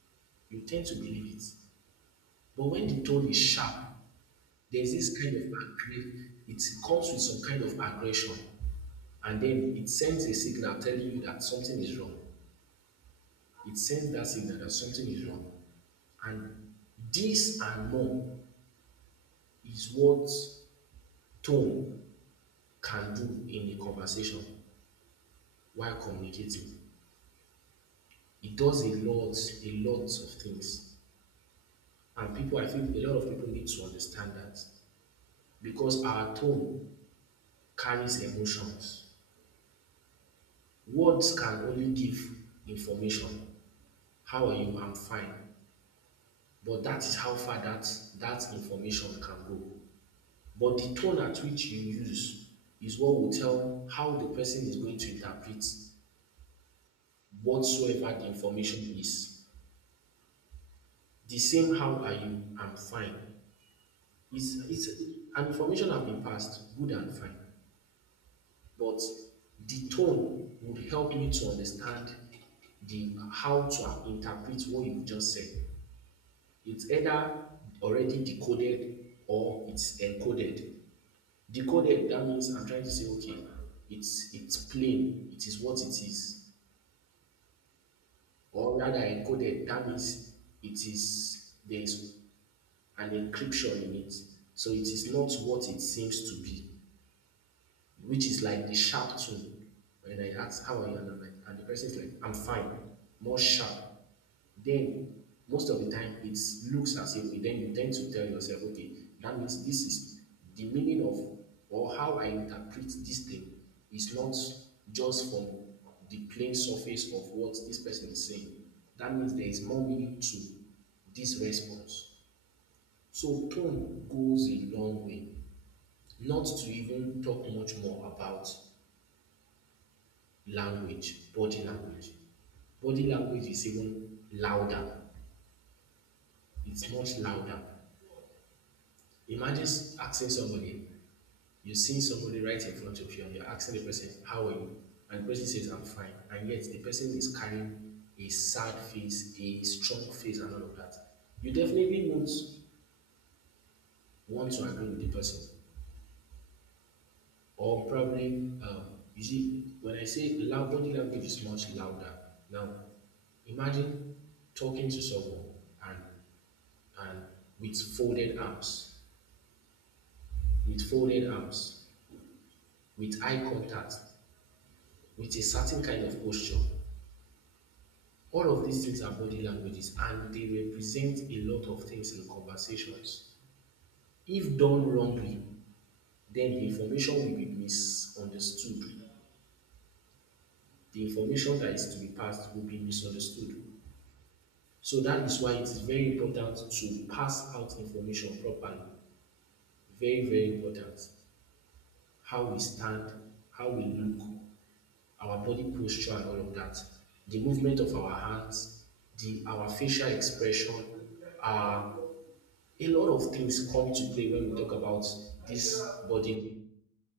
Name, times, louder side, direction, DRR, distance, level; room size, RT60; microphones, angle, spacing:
voice 1, 0.5-1.5 2.6-3.9 4.7-8.7 9.2-12.2 13.6-15.5 16.2-16.5 17.0-18.2 19.6-20.5 21.4-21.8 22.8-24.5 25.7-26.7 28.4-30.8 32.2-34.7 35.6-36.7 37.8-39.0 40.9-42.3 42.6-43.4 44.3-45.4 46.6-49.6 50.5-52.4 52.8-55.8 57.3-59.3 61.3-63.2 64.3-67.4 68.8-69.1 69.6-72.5 72.8-75.6 76.6-78.9 79.3-80.6 81.5-86.4 88.5-90.2 90.6-92.0 93.0-94.2 94.6-96.6 98.0-99.5 100.0-102.8 103.2-103.8 104.6-105.0 105.5-110.1 110.4-111.3 111.7-113.5 113.9-114.5 114.9-115.6 115.9-118.5 119.0-120.5 121.1-122.1 123.1-125.2 126.2-128.6 130.5-132.1 132.8-134.9 136.6-137.7 138.0-138.3 139.3-140.8 141.6-144.7 145.1-147.8 148.2-150.9 151.4-152.5 154.3-155.4 157.6-158.9 159.1-162.2 162.5-162.8 163.5-164.0 164.6-165.5 165.8-166.1 166.9-167.3 167.6-168.9 170.4-171.8 172.1-172.3 173.0-174.0 175.2-176.7 178.3-183.2 184.3-185.4 186.3-189.1 190.9-193.6 194.8-198.9 199.9-201.1 202.2-203.2 203.5-204.3 205.2-206.9 207.3-208.7 209.1-212.2 212.8-216.4, right 6 dB, 35° right, 10 dB, 4.6 m, -33 dB
29.5 x 26.5 x 5.4 m, 0.69 s
figure-of-eight pair, 75°, 43 cm